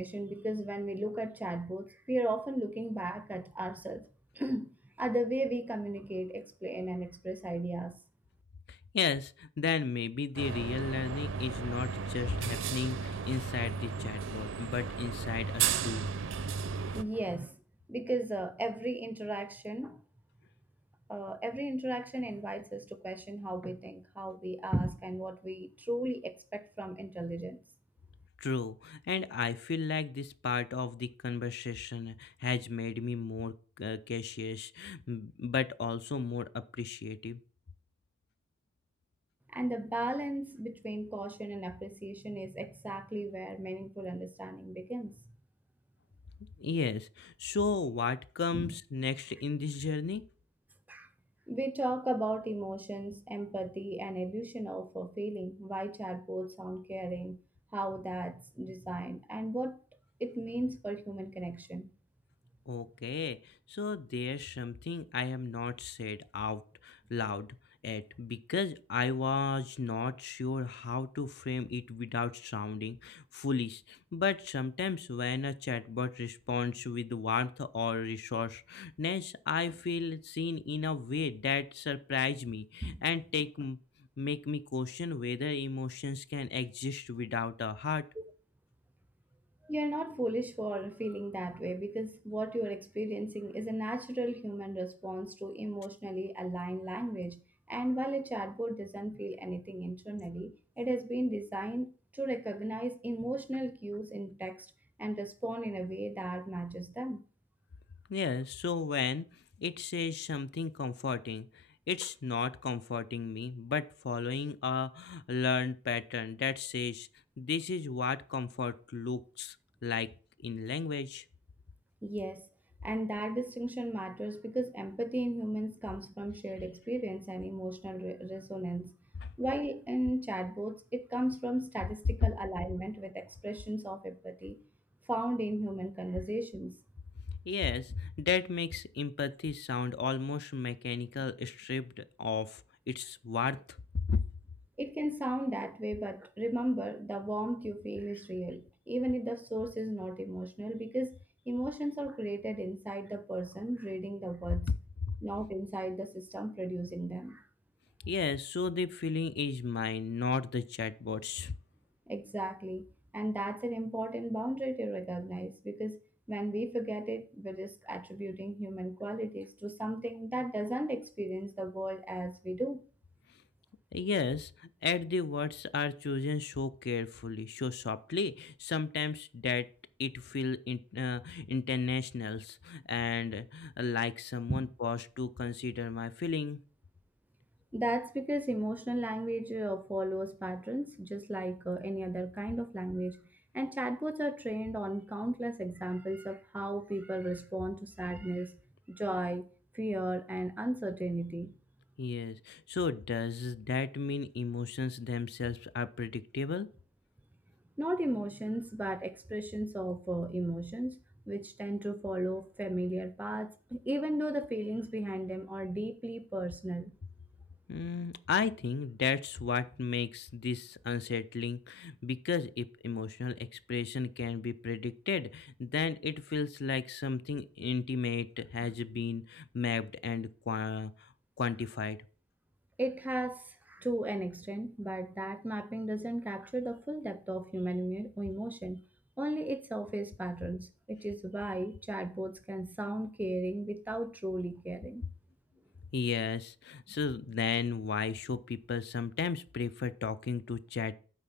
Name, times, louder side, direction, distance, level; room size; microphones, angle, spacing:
voice 1, 0.0-4.1 4.4-8.0 16.9-17.6 17.9-20.0 21.1-27.6 39.5-45.1 48.5-48.8 50.9-51.1 51.5-57.4 57.7-59.8 60.2-61.9 82.8-83.0 88.2-88.3 89.6-97.4 97.7-104.7 105.0-107.2 122.0-122.5 122.8-128.9 129.4-134.6 135.1-136.7 144.8-151.2 151.5-154.7 155.2-157.4 162.1-166.0 166.3-172.8 184.5-184.7 187.7-193.3 193.5-198.6 198.9-199.4 199.7-201.6 207.8-211.0 211.3-216.9 232.8-238.8 239.2-245.0, right 1 dB, 10° right, 0.4 m, -36 dB
voice 2, 8.7-16.1 28.4-37.4 46.6-50.2 62.7-67.5 67.8-83.8 84.2-88.0 108.1-109.3 109.6-117.1 117.4-119.6 119.8-120.1 120.4-121.2 132.2-132.3 137.5-142.6 142.9-144.2 158.0-161.5 173.9-179.7 180.0-186.6 202.0-206.7 217.7-230.9 231.4-232.0 245.9-250.9, left 5 dB, 55° left, 0.4 m, -34 dB
sound 1, 10.4-17.0, right 6 dB, 75° right, 0.5 m, -34 dB
8.8 x 4.1 x 5.8 m
head